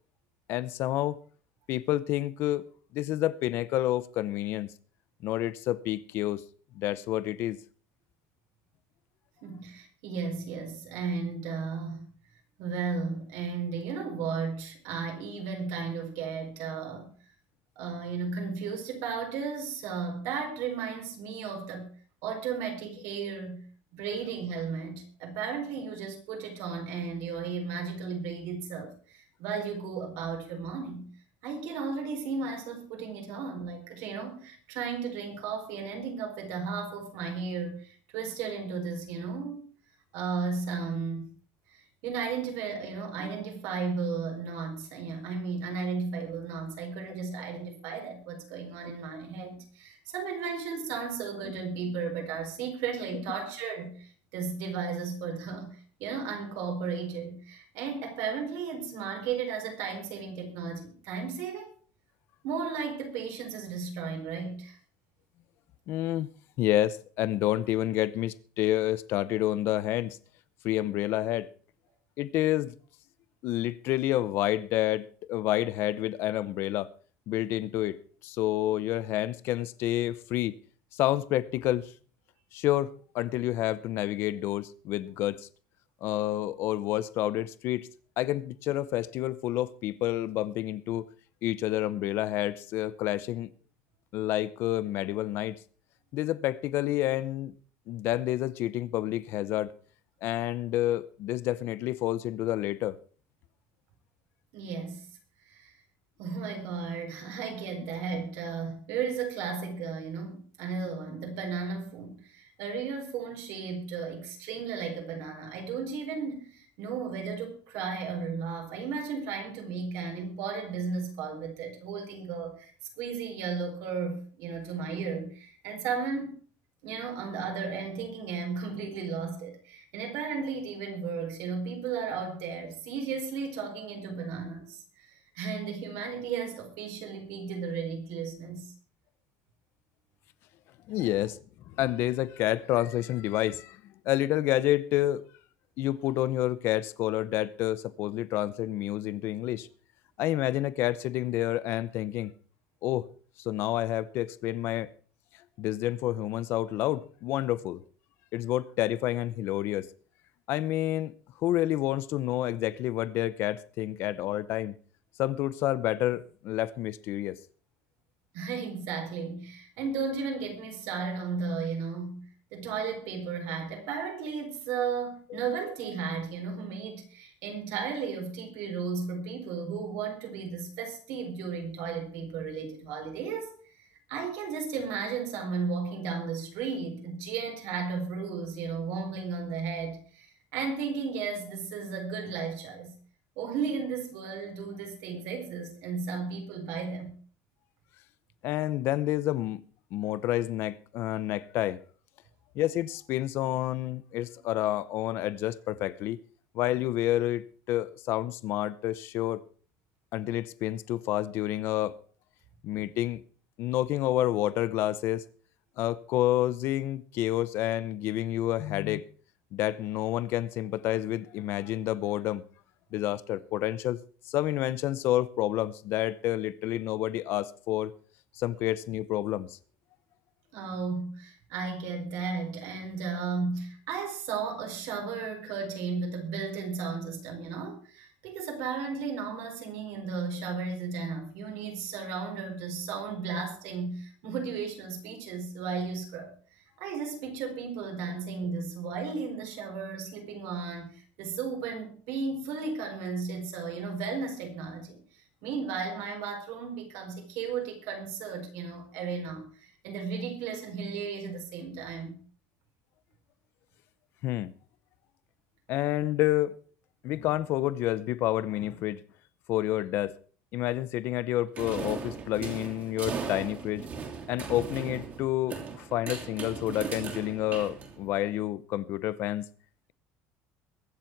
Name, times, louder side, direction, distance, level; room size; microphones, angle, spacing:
voice 1, 0.5-1.2 1.7-2.6 2.9-4.7 5.2-6.4 6.7-7.6 48.8-49.0 65.9-66.3 66.6-70.2 70.6-71.5 72.2-72.8 73.4-76.9 77.3-80.6 80.9-81.9 82.5-85.5 86.0-87.9 88.2-91.1 91.4-93.5 94.1-95.6 96.1-97.5 97.9-99.7 100.2-103.0 140.9-141.4 141.8-145.2 145.8-149.7 150.2-152.3 152.8-153.1 153.4-154.9 155.6-157.8 158.3-159.9 160.5-161.1 161.4-164.7 165.2-167.4 175.3-175.4 198.4-201.8 202.5-206.2 206.5-209.4 210.1-211.9 212.6-213.2 213.6-215.2 215.8-219.0 219.5-222.4 222.9-224.0 224.3-227.9 228.4-229.6 264.2-264.5 265.7-266.6 267.0-269.0 269.5-270.1 270.5-273.9 274.3-279.4, left 14 dB, 55° left, 0.8 m, -29 dB
voice 2, 9.4-12.1 12.6-17.1 17.8-21.9 22.2-23.7 23.9-31.1 31.4-39.6 40.1-41.3 41.7-61.7 62.4-64.8 104.5-105.1 105.5-105.7 106.2-122.7 123.0-126.4 126.8-135.1 135.3-138.7 141.0-141.1 168.3-190.3 190.5-192.9 193.4-197.1 230.5-246.3 246.8-255.0 255.4-262.2, right 5 dB, 70° right, 4.5 m, -34 dB
sound 1, 271.6-278.3, right 5 dB, 35° right, 3.0 m, -38 dB
22.5 x 7.5 x 4.6 m
cardioid pair, 160°, 5 cm